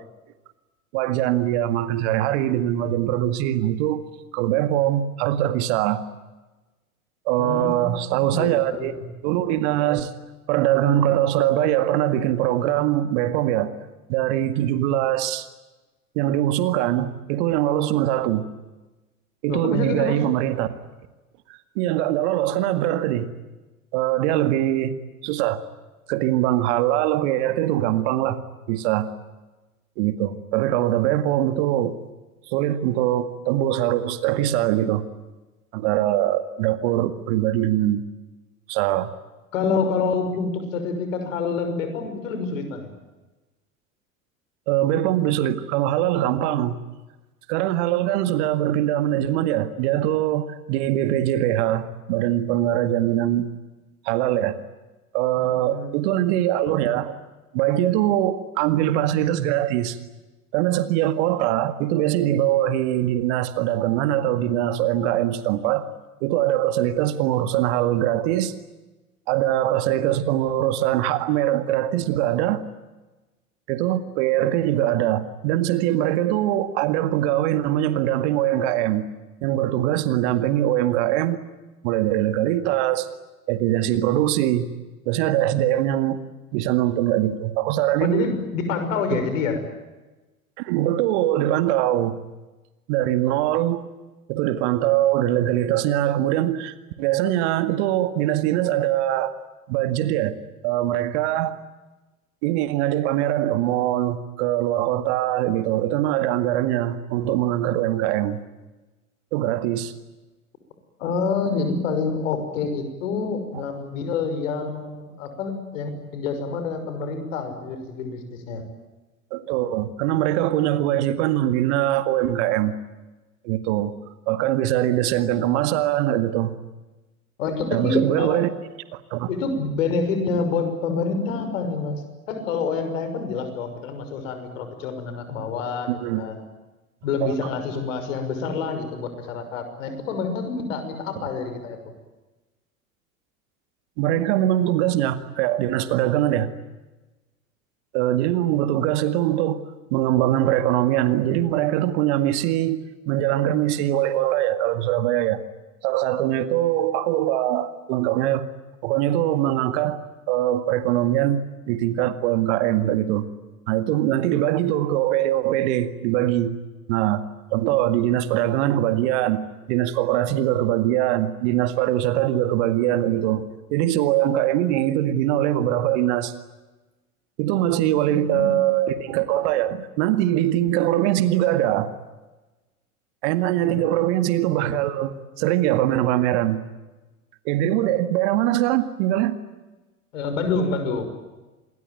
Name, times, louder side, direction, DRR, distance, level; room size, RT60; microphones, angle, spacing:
voice 1, 0.9-4.0 4.3-6.0 7.3-10.1 10.5-13.7 14.1-15.5 16.2-18.5 19.4-20.7 21.5-23.3 23.9-24.9 25.2-25.6 26.1-28.4 28.7-29.1 30.0-32.0 32.5-35.0 35.7-38.0 38.7-39.1 44.7-46.8 47.5-53.5 54.1-54.6 55.1-57.2 57.5-60.0 60.5-65.9 66.2-68.5 69.3-72.7 73.7-79.1 79.4-81.4 81.8-83.1 83.5-84.7 85.1-86.2 86.5-88.3 90.6-92.2 92.9-93.8 94.3-99.4 99.7-100.4 100.6-101.6 102.4-108.4 109.3-109.9 119.3-122.8 123.4-123.9 124.3-126.5 127.7-128.5 129.1-129.3 135.9-136.2 137.2-137.3 144.0-146.5 147.9-155.4 155.8-158.5 158.8-160.0 160.3-163.3 163.7-166.5 166.9-167.2 167.5-176.3 177.4-181.9 183.2-186.6 187.5-189.4, right 13 dB, 50° right, 11 dB, 2.0 m, -22 dB
voice 2, 7.4-9.0 19.5-20.3 39.5-42.9 55.4-56.0 88.0-89.6 111.0-118.6 127.4-128.5 129.3-136.5 137.0-141.8 177.8-178.5 183.5-183.8 190.1-191.0, left 4 dB, 60° left, 8 dB, 6.1 m, -27 dB
27.5 x 21.5 x 9.2 m, 1.1 s
figure-of-eight pair, 80°, 43 cm